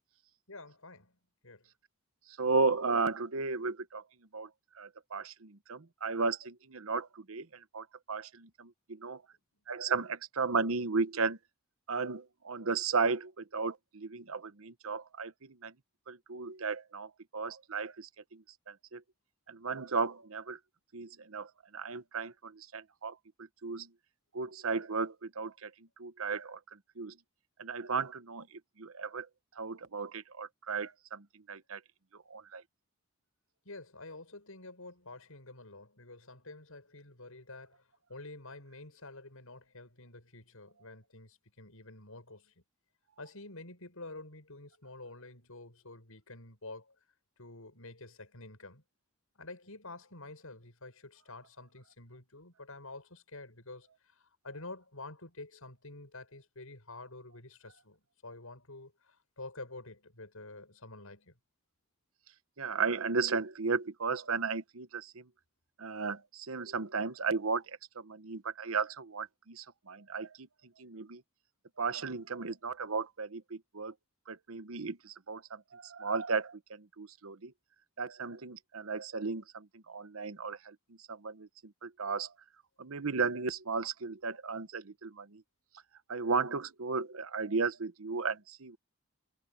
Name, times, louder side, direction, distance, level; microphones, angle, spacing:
voice 1, 0.5-1.1 1.4-1.7 33.6-37.8 38.1-42.5 43.2-46.9 47.4-48.8 49.3-53.9 54.4-61.3, left 2 dB, 75° left, 6.2 m, -49 dB
voice 2, 2.3-4.0 4.3-4.5 4.7-9.2 9.7-11.4 11.9-15.7 16.1-19.0 19.5-20.6 20.9-23.9 24.3-27.2 27.6-29.3 29.5-31.8 32.1-32.6 62.6-65.3 65.8-70.5 70.8-71.2 71.8-73.9 74.3-77.5 78.0-82.3 82.8-85.4 86.1-88.8, right 4 dB, 75° right, 0.9 m, -35 dB
head